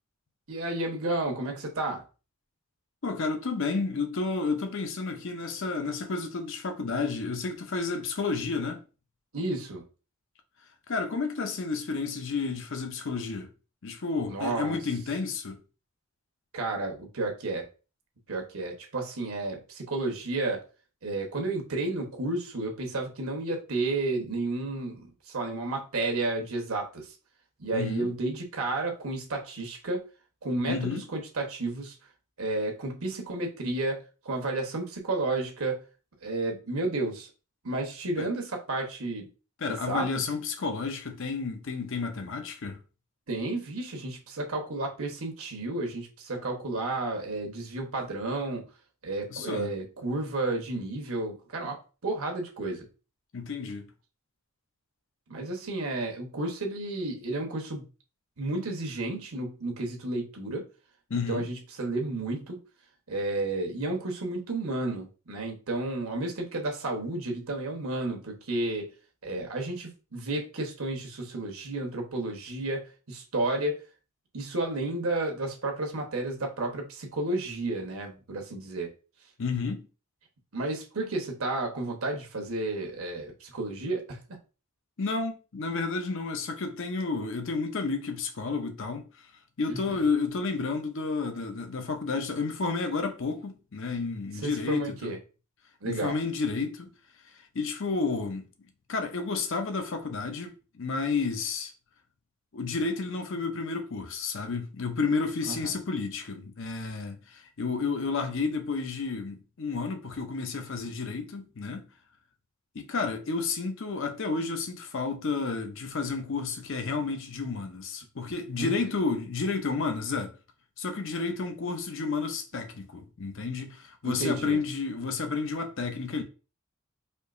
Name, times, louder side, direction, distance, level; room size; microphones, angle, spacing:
voice 1, 0.5-2.0 9.3-9.8 14.3-14.8 16.5-17.7 18.3-20.6 21.0-27.1 27.6-30.0 30.4-31.9 32.4-34.0 34.2-35.8 36.2-37.3 37.6-39.3 39.6-40.1 43.3-48.7 49.0-52.9 55.3-57.8 58.4-60.6 61.1-62.6 63.1-68.9 69.2-73.8 74.3-78.9 80.5-84.4 89.7-90.0 94.4-95.2 95.8-96.2 105.5-105.7 118.6-118.9 124.0-124.6, right 2 dB, 75° right, 1.0 m, -32 dB
voice 2, 3.0-8.8 10.9-13.5 13.8-15.6 27.7-28.1 30.7-31.1 38.2-38.3 39.6-42.8 49.3-49.7 53.3-53.9 61.1-61.5 79.4-79.8 85.0-89.0 89.6-95.1 95.8-96.9 97.5-98.5 98.9-101.7 102.5-111.9 112.7-120.3 120.8-126.2, left 4 dB, 60° left, 0.6 m, -31 dB
4.4 x 2.8 x 2.5 m
head